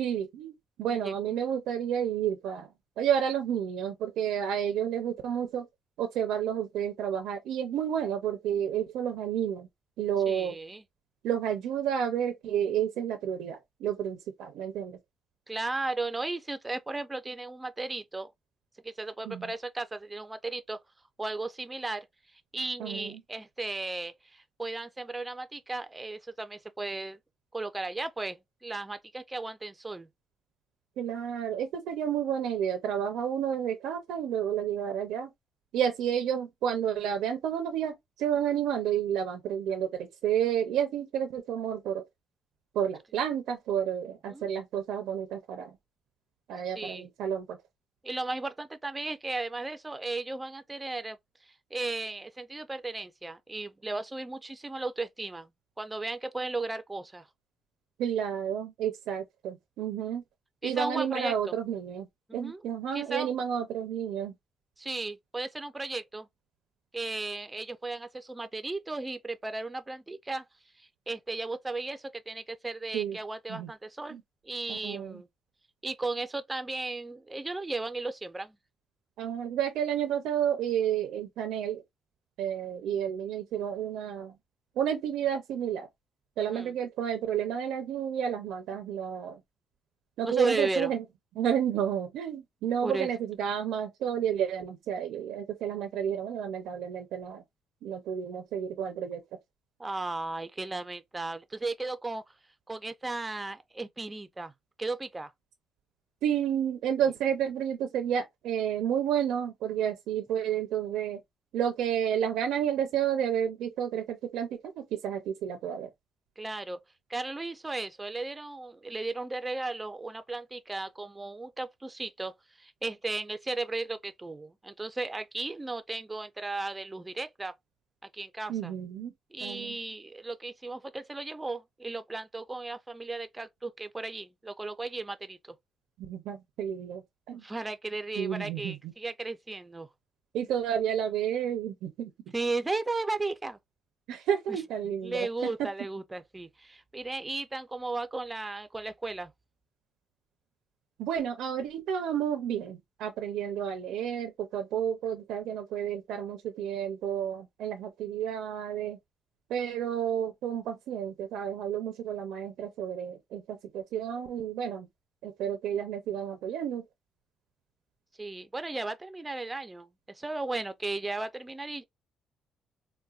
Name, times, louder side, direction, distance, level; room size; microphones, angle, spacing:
voice 1, 0.0-2.7 3.0-5.7 6.0-9.7 10.0-10.6 11.2-15.0 19.3-19.5 22.8-23.2 31.0-35.3 35.7-42.0 42.7-45.7 46.5-47.6 58.0-60.2 60.6-64.3 72.9-73.2 73.5-73.7 74.1-74.2 74.7-75.2 79.2-81.8 82.4-84.3 84.8-85.9 86.4-89.4 90.2-91.0 91.4-97.4 97.8-99.2 106.2-111.2 111.5-115.9 128.5-129.1 129.4-129.8 136.1-137.4 138.2-138.9 140.3-142.1 144.1-145.7 151.0-159.0 159.5-164.9 165.2-166.8, right 9 dB, 85° right, 0.5 m, -31 dB
voice 2, 10.3-10.8 15.5-18.3 18.8-20.8 21.2-22.1 22.5-27.2 27.5-30.1 44.3-44.5 46.8-47.1 48.0-51.2 51.7-55.5 55.8-57.3 60.6-61.3 62.3-62.6 62.9-63.3 64.8-66.3 66.9-70.4 70.8-74.2 74.4-75.3 75.8-78.6 86.4-86.7 90.2-90.9 92.8-93.1 99.8-102.2 102.7-104.5 104.8-105.3 116.4-116.8 117.1-127.5 128.1-128.7 129.3-135.6 137.4-139.9 142.3-143.6 144.5-144.6 145.0-149.3 168.2-171.8, right 2 dB, 15° right, 0.4 m, -35 dB
3.9 x 2.2 x 2.3 m
cardioid pair, 90°, 0 cm